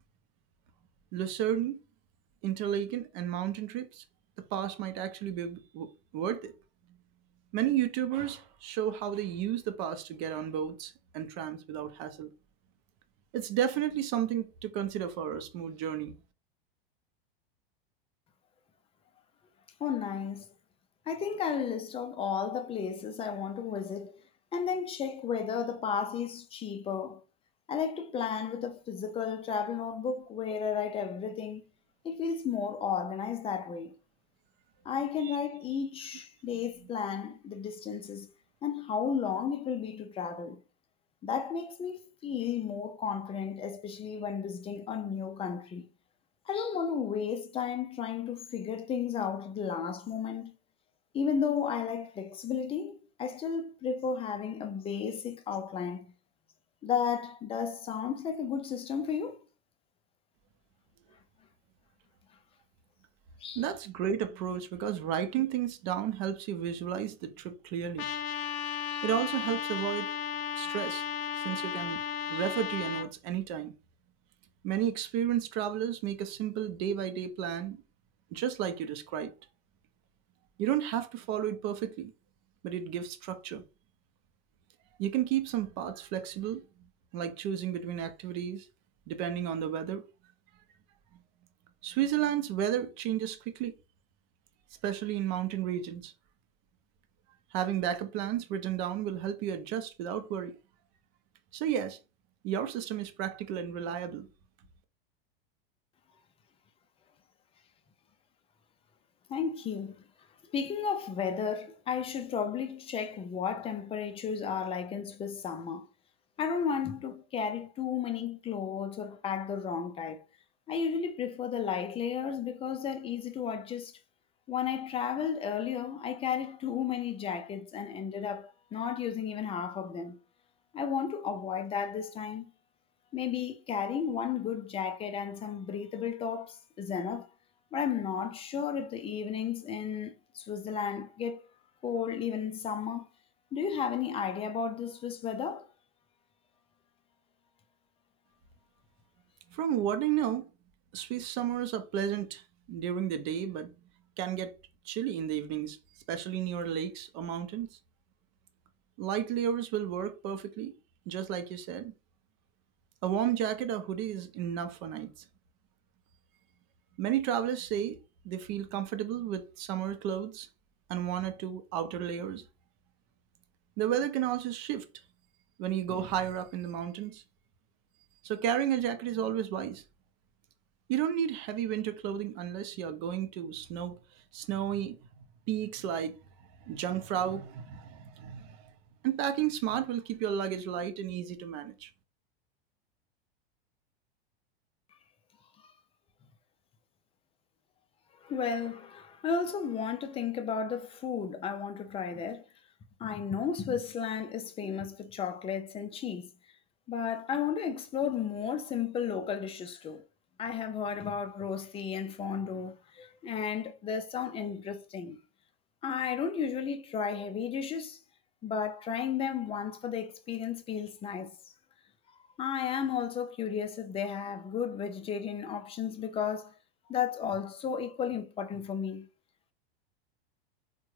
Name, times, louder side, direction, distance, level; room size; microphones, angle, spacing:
voice 1, 1.1-1.8 2.4-4.0 4.5-5.9 6.1-6.5 7.5-12.3 13.3-16.1 35.2-35.4 63.6-68.1 68.9-70.1 70.6-71.0 71.4-72.0 72.3-73.7 74.6-77.8 78.3-79.3 80.6-82.1 82.6-83.6 85.0-86.6 87.1-88.7 89.1-90.0 91.8-93.7 94.8-96.1 97.5-100.5 101.5-102.0 102.4-104.3 149.5-150.5 150.9-152.4 152.7-153.7 154.2-154.5 154.9-155.8 156.1-157.8 159.0-160.7 161.1-161.9 163.0-165.1 167.0-168.0 168.2-170.5 170.9-172.4 173.8-174.8 175.6-177.2 178.2-179.8 180.9-184.0 184.3-186.1 186.7-188.7 189.0-191.9, right 10 dB, 50° right, 0.7 m, -32 dB
voice 2, 19.8-20.5 21.1-24.2 24.5-27.2 27.7-31.6 32.0-34.0 34.8-38.3 38.6-40.6 41.2-45.9 46.5-50.5 51.1-56.1 56.8-59.4 63.4-63.7 109.3-110.0 110.5-115.9 116.4-120.2 120.7-123.9 124.5-130.2 130.7-132.4 133.1-137.3 137.7-141.4 141.8-143.1 143.5-145.7 198.2-202.4 203.0-206.3 206.9-210.0 210.4-215.2 215.8-218.0 218.4-221.4 222.4-226.6 226.9-229.1, left 7 dB, 20° left, 0.4 m, -33 dB
Trumpet, 68.0-73.1, left 8 dB, 70° left, 0.6 m, -34 dB
3.5 x 2.2 x 3.1 m
hypercardioid pair, 100°, 31 cm